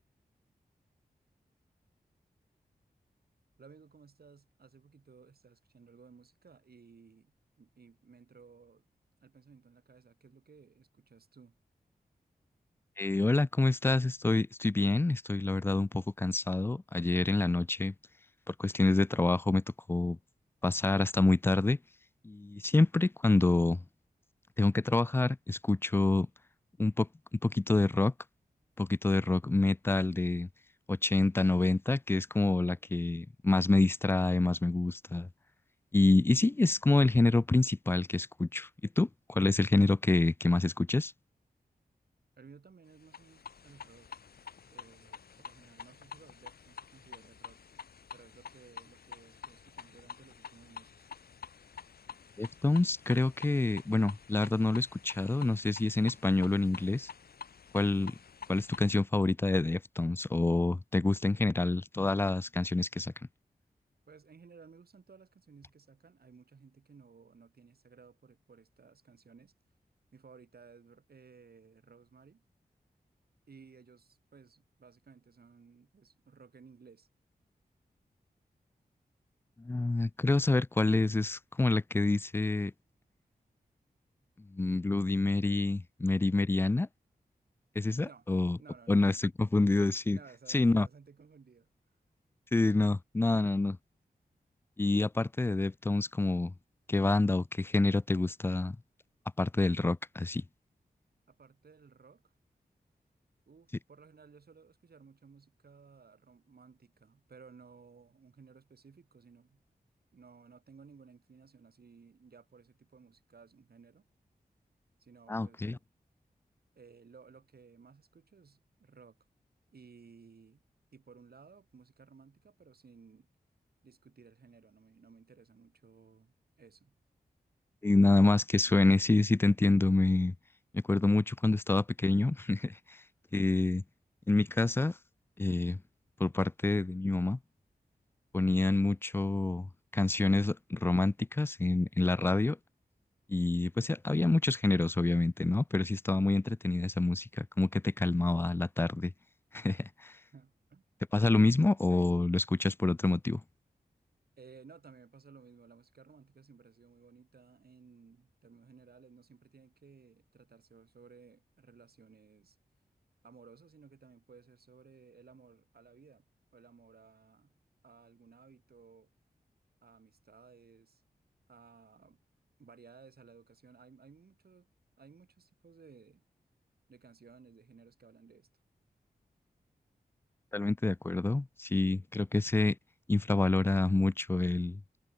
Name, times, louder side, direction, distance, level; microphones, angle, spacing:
voice 1, 3.6-8.9 9.2-11.5 42.4-44.1 44.7-47.6 48.1-51.1 64.1-69.5 70.1-72.4 73.5-77.1 88.0-88.3 88.6-89.2 90.1-91.7 101.3-102.3 103.5-109.6 110.1-114.1 115.0-115.8 116.7-119.2 119.7-120.6 120.9-123.3 123.8-126.9 150.3-150.8 151.3-151.8 154.4-162.6 163.2-166.2 166.5-167.5 167.8-169.1 169.8-171.0 171.5-172.2 172.6-174.7 175.0-176.2 176.9-178.5, right 5 dB, 75° right, 8.0 m, -57 dB
voice 2, 13.0-17.9 18.5-19.6 19.9-20.2 20.6-21.8 22.2-23.8 24.6-26.3 26.8-27.1 27.4-28.1 28.8-30.5 30.9-35.3 35.9-38.7 39.0-41.1 52.4-57.1 57.7-58.1 58.5-63.1 79.6-82.7 84.5-86.9 87.8-88.6 88.9-90.2 90.5-90.9 92.5-93.8 94.8-96.5 96.9-98.8 99.4-100.4 115.3-115.8 127.8-130.3 130.7-133.0 133.3-133.8 134.3-135.0 135.4-135.8 136.2-137.4 138.3-139.7 139.9-142.6 143.3-149.1 149.5-150.1 151.1-153.4 180.5-182.8 183.1-184.8, left 2 dB, 15° left, 0.3 m, -27 dB
sound 1, 43.0-58.9, left 6 dB, 70° left, 1.1 m, -48 dB
cardioid pair, 65°, 16 cm